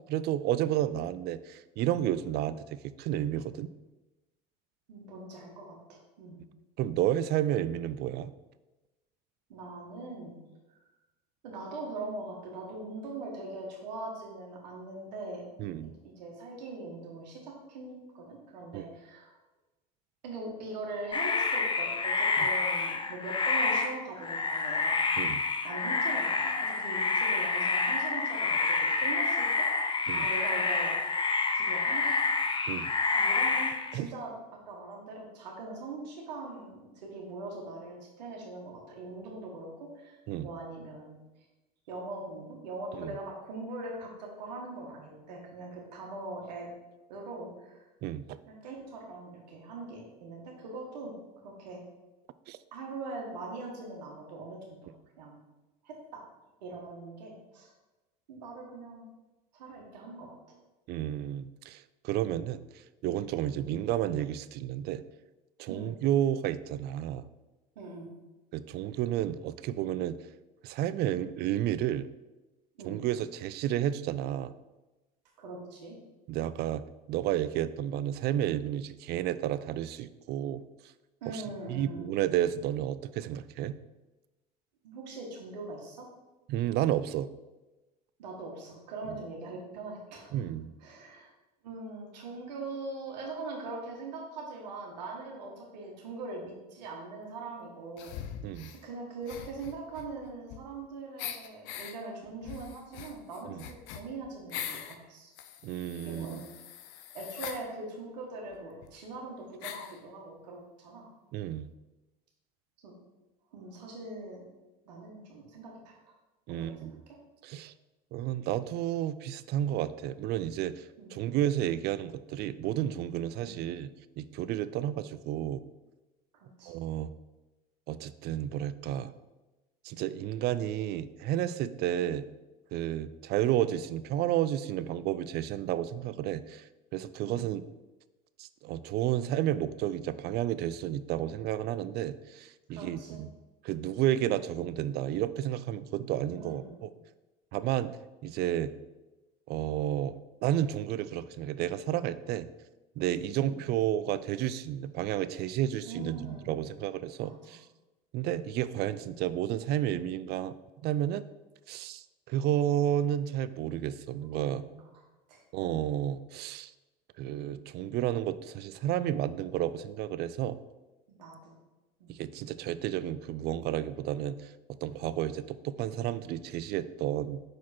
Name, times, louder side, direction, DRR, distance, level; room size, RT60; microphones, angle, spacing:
voice 1, 0.0-3.7 6.8-8.3 15.6-15.9 18.7-18.9 25.2-25.4 30.1-30.3 32.7-32.9 33.9-34.1 40.3-40.5 42.9-43.2 48.0-48.4 52.5-52.6 60.9-62.6 63.0-65.0 65.6-67.3 68.5-70.2 70.6-72.1 72.8-74.5 76.3-80.6 81.3-81.4 81.7-83.8 86.5-87.3 89.1-89.2 90.3-90.7 98.4-98.7 103.5-103.6 105.6-106.4 111.3-111.7 116.5-116.9 117.4-117.7 118.1-125.6 126.7-127.1 127.9-129.1 129.8-132.3 132.7-136.6 136.9-137.6 138.4-143.3 143.6-146.9 147.5-147.9 148.2-148.7 149.5-152.5 153.0-157.6 158.1-160.5 160.8-161.2 161.7-164.6 165.5-166.7 167.2-170.6 172.1-174.5 174.8-177.4, right 12 dB, 50° right, 15 dB, 0.4 m, -31 dB
voice 2, 4.9-6.4 9.5-10.4 11.4-15.4 15.8-19.4 20.2-25.0 25.6-29.7 30.1-31.0 31.5-32.3 33.1-34.3 34.6-41.2 41.9-46.7 47.1-47.8 48.5-51.1 51.4-51.8 52.7-55.4 55.8-56.2 56.6-57.7 58.3-59.0 59.5-60.5 63.4-63.5 65.7-65.9 67.7-68.1 72.7-73.0 75.4-75.9 81.2-82.1 84.8-86.1 88.2-90.4 90.8-91.3 91.6-98.1 98.8-105.3 106.0-106.5 107.1-111.1 112.8-112.9 113.5-114.4 114.8-116.1 116.5-117.2 121.0-121.1 123.4-123.6 126.3-126.7 137.2-137.4 142.7-143.2 146.3-146.8 153.4-153.6 155.8-156.6 157.2-157.5 164.4-164.7 165.3-165.8 171.1-171.5 172.0-172.1, right 3 dB, 80° right, 0 dB, 1.7 m, -42 dB
sound 1, 21.1-34.0, left 4 dB, 25° left, 0.7 m, -28 dB
sound 2, 98.0-98.8 99.2-100.8 101.2-101.9 102.4-105.0 105.3-107.6 108.5-108.6 108.8-108.9 109.6-110.0, left 9 dB, 65° left, 0.7 m, -42 dB
6.2 x 4.7 x 4.4 m, 1.1 s
hypercardioid pair, 75°, 21 cm